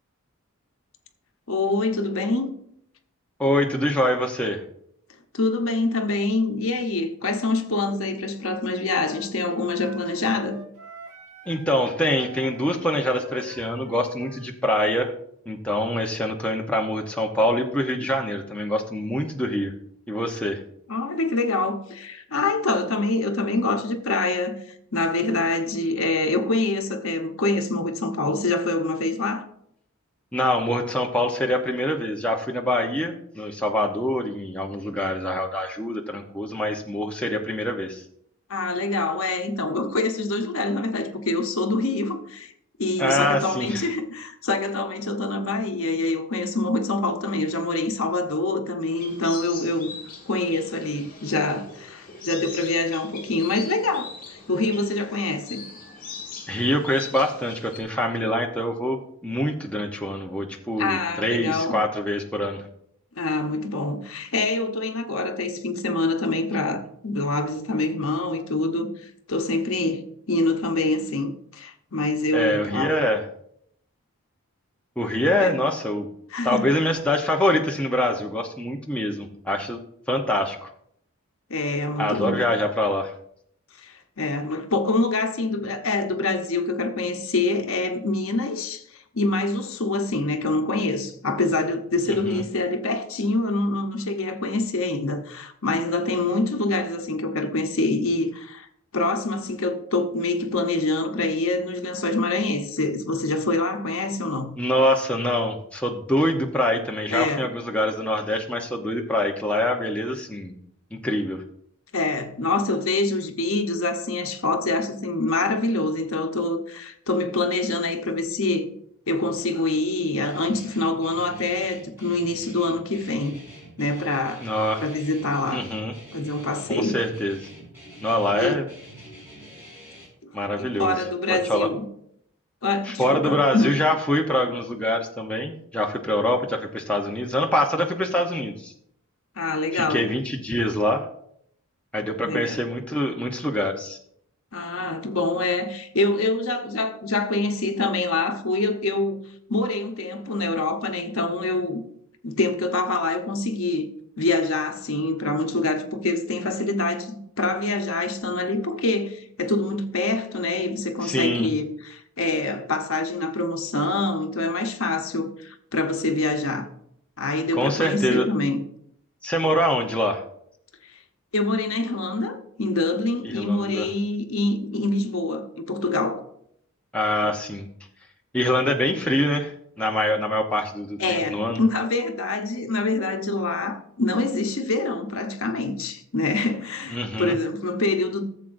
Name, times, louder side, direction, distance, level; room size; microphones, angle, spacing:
voice 1, 1.5-2.5 5.3-10.6 20.9-29.4 38.5-42.5 42.8-49.9 50.3-54.1 54.5-55.7 60.8-61.8 63.2-72.9 75.4-75.6 76.3-76.7 81.5-82.4 83.8-98.7 98.9-104.6 107.1-107.4 111.9-118.7 119.1-123.4 123.8-124.5 124.8-125.6 126.1-127.0 128.3-128.6 130.2-130.3 130.7-131.9 132.6-133.7 139.4-140.0 142.2-142.6 144.5-149.2 149.5-151.8 152.2-153.9 154.2-166.7 167.2-168.6 170.9-171.0 171.3-176.2 177.2-177.3 181.0-188.2, left 2 dB, 65° left, 0.9 m, -25 dB
voice 2, 3.4-4.6 11.5-15.1 15.5-19.7 20.1-20.6 30.3-38.0 43.0-43.9 56.5-62.6 72.3-73.2 75.0-76.1 76.4-79.8 80.1-80.7 82.0-83.1 92.1-92.4 104.6-110.5 110.9-111.4 124.4-124.8 125.5-125.9 126.7-127.5 128.0-128.7 130.3-131.0 131.3-131.7 132.9-138.7 139.7-141.1 141.9-144.0 161.0-161.5 167.6-168.3 169.2-170.2 173.2-173.9 176.9-177.7 178.3-181.6 186.9-187.3, left 1 dB, 5° left, 0.7 m, -25 dB
Wind instrument woodwind instrument, 9.0-14.5, equal, 85° right, 1.2 m, -43 dB
sound 1, 49.0-57.8, left 5 dB, 40° left, 1.6 m, -41 dB
Guitar, 120.3-130.1, right 1 dB, 10° right, 4.3 m, -45 dB
15.0 x 7.4 x 2.6 m
head